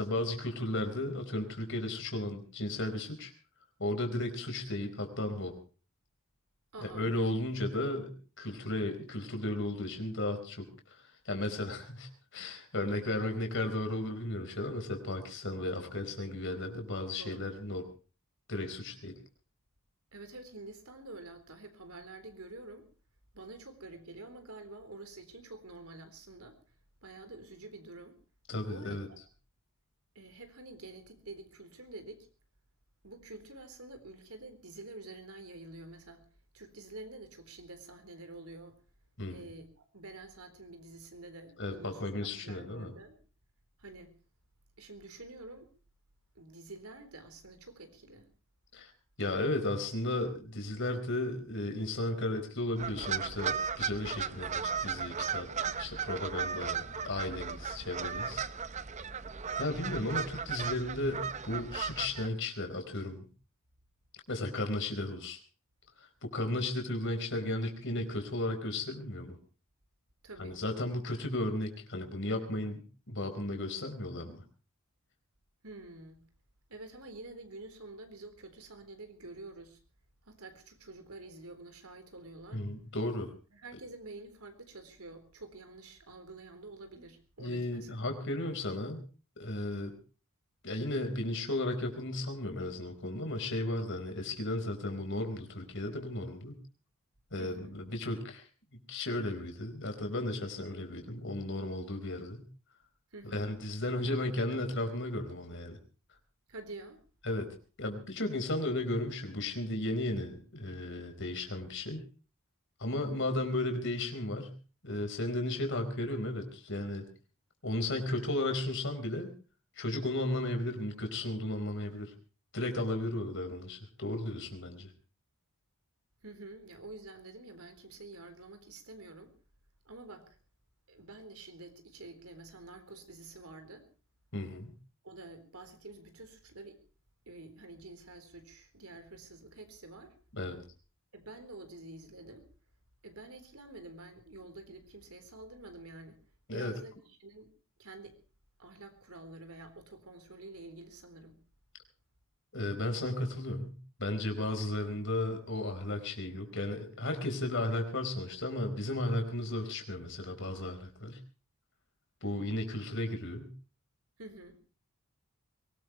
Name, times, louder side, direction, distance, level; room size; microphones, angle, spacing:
voice 1, 0.0-3.3 3.8-5.5 6.8-10.7 11.2-17.8 18.5-19.1 28.5-29.1 39.2-39.4 41.6-42.9 48.7-48.9 49.2-55.5 55.7-58.5 59.6-63.3 64.3-65.4 66.2-69.4 70.4-74.4 82.5-83.3 87.4-89.0 89.4-89.9 90.6-96.6 97.3-98.5 98.9-102.4 103.3-105.8 107.2-112.0 112.8-114.5 114.8-117.0 117.6-119.3 119.8-122.1 122.5-124.9 134.3-134.7 140.3-140.6 146.5-146.7 152.5-161.2 162.2-163.5, left 1 dB, 55° left, 4.5 m, -34 dB
voice 2, 6.7-7.1 17.2-17.5 20.1-22.9 23.3-26.6 27.0-28.2 28.7-29.2 30.1-32.3 33.0-36.3 36.5-38.8 39.3-43.2 43.8-44.1 44.8-45.7 46.4-48.3 70.2-70.6 75.6-76.2 76.7-79.8 80.3-82.6 83.5-87.9 97.4-97.7 103.1-103.5 106.5-107.0 126.2-129.3 129.9-130.4 130.9-133.9 135.0-136.8 137.3-140.1 141.1-142.5 143.0-146.2 146.5-147.5 147.8-148.2 148.6-151.4 164.2-164.6, right 2 dB, 80° right, 4.0 m, -48 dB
sound 1, 52.8-62.3, right 6 dB, 30° right, 0.7 m, -36 dB
23.0 x 19.5 x 3.2 m
head